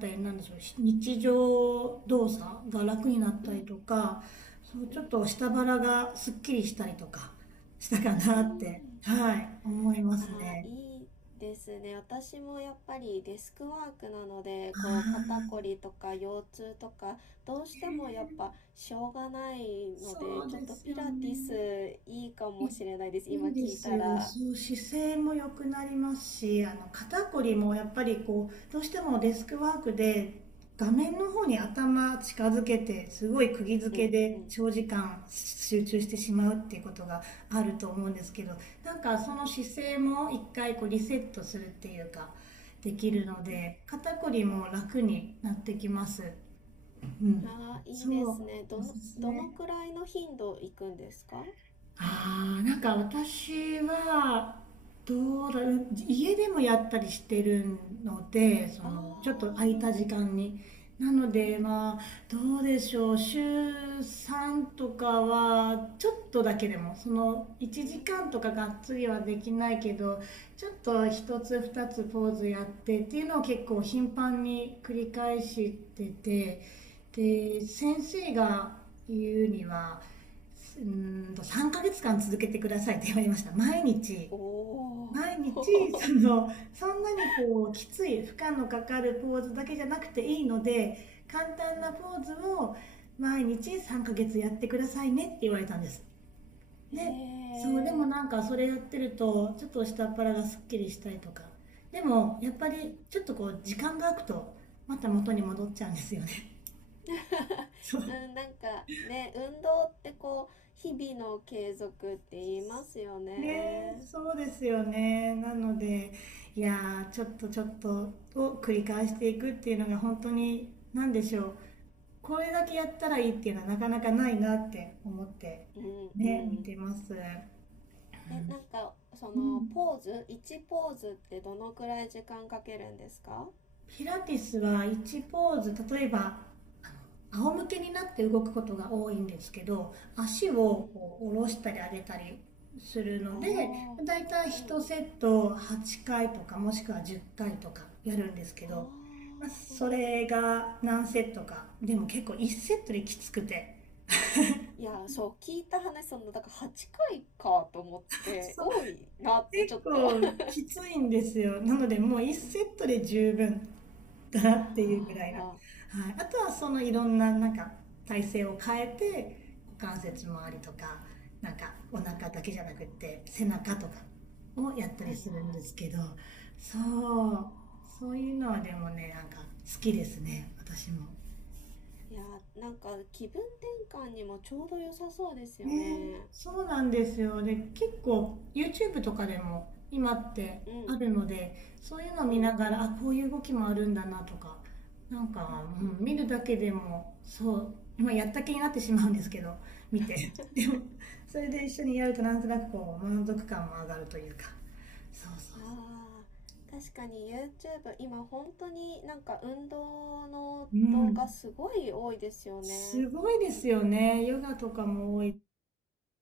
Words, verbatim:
なんでしょう、日常動作が楽になったりとか、そうちょっと下腹がすっきりしたりとかしたかなって、はい、思いますね。いいですね。私もやっぱりデスクワークなので、こう肩こりとか腰痛とかどうしてもやっぱしょうがないので、ちょっとピラティスいいかもしれないです。今聞いたら。そう姿勢も良くなりますし、あの肩こりもやっぱりこうどうしてもデスクワークで画面の方に頭近づけてすごい釘付けで長時間集中してしまうっていうことがあると思うんですけど、なんかその姿勢も一回こうリセットするっていうかできるので、肩こりも楽になってきます。うん、ああいいですね。どの、どのくらいの頻度行くんですか？ああ、なんか私はどうだろう、家でもやったりしてるので、そのちょっと空いた時間に。なのでまあどうでしょう、週さんとかはちょっとだけでも、そのいちじかんとかがっつりはできないけど、ちょっとひとつふたつポーズやってっていうのを結構頻繁に繰り返してて、で先生が言うにはうーんとさんかげつかん続けてくださいって言われました。毎日毎日そのそんなにこうきつい負荷のかかるポーズだけじゃなくていいので、簡単なポーズを毎日さんかげつやってくださいねって言われたんです。で、そうでもなんかそれやってるとちょっと下っ腹がすっきりしたりとか、でもやっぱりちょっとこう時間が空くとまた元に戻っちゃうんですよね。うん、なんかね、運動ってこう日々の継続って言いますよね。ね、そうですよね。なのでいやちょっとちょっとを繰り返していくっていうのが本当に何でしょう、これだけやったらいいっていうのはなかなかないなって思ってね、うんうん、見てます。えなんかそのポーズ、いちポーズってどのくらい時間かけるんですか？ピラティスはいちポーズ、例えば仰向けになって動くことが多いんですけど、足をこう下ろしたり上げたりするので、だいたいいちセットはちかいとかもしくはじゅっかいとかやるんですけど、まあ、それが何セットか、でも結構いちセットできつくていやそう聞いた話、そのだからはちかいかと思って多いなってちょっと結構きついんですよ。なのでもういちセットで十分だなっていうぐらいな。はい、あとはそのいろんななんか体勢を変えて、股関節周りとかなんかお腹だけじゃなくって背中とかをやったりするんですけど、そうそういうのはでもね、なんか好きですね、私も。いやなんか気分転換にもちょうど良さそうですよね。ね、そうなんですよ。で結構 YouTube とかでも今ってあるので、うん、そういうのを見ながら、あこういう動きもあるんだなとか、なんか、うん、見るだけでもそう今やった気になってしまうんですけど、見てでもそれで一緒にやるとなんとなくこう満足感も上がるというか、そうそうそう。あ確かに YouTube 今本当になんか運動の動画すごい多いですよね。うん、すごいですよね。ヨガとかも多い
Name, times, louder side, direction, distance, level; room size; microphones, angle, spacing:
voice 1, 0.0-7.3 7.8-10.7 14.7-15.5 17.8-18.4 20.1-21.6 22.6-22.7 23.3-30.4 30.8-46.4 47.0-47.5 47.9-48.5 48.8-48.9 49.2-49.5 52.0-54.6 55.1-80.1 80.6-84.3 85.1-96.0 96.9-97.2 97.6-101.5 101.9-104.6 104.9-106.5 107.9-108.2 108.9-109.1 113.4-121.7 122.2-125.6 126.1-127.5 128.1-128.5 129.3-129.8 133.9-136.5 136.8-137.0 137.3-142.4 142.8-148.9 149.4-153.7 154.1-154.7 155.1-155.2 158.1-158.8 159.5-160.2 160.8-163.7 164.3-169.4 169.8-174.0 174.6-177.5 178.0-181.1 185.6-194.6 195.1-205.6 210.7-211.2 212.6-215.3, right 4 dB, 40° right, 0.9 m, -32 dB
voice 2, 8.1-9.0 10.2-11.1 11.4-15.8 16.0-17.2 17.5-18.5 18.8-24.3 27.4-27.6 33.9-34.1 34.3-34.5 39.3-39.4 43.1-43.7 47.4-48.9 49.2-51.5 58.8-60.0 61.4-61.6 67.8-68.5 77.3-77.7 84.3-86.1 87.2-87.4 91.8-92.0 96.9-98.0 102.4-102.5 102.8-102.9 107.0-110.5 110.8-114.1 125.8-126.7 128.3-133.5 140.7-140.9 143.3-144.0 144.5-144.7 148.7-150.2 154.8-156.7 157.0-158.0 158.2-160.5 162.4-162.5 164.6-165.6 170.1-170.6 172.0-172.6 175.0-175.6 182.1-186.3 190.7-190.9 192.3-192.5 195.5-196.1 200.0-200.7 205.5-206.2 206.7-210.7 210.9-211.3 211.6-213.1, left 3 dB, 40° left, 0.6 m, -39 dB
3.9 x 2.5 x 2.2 m
cardioid pair, 90°, 20 cm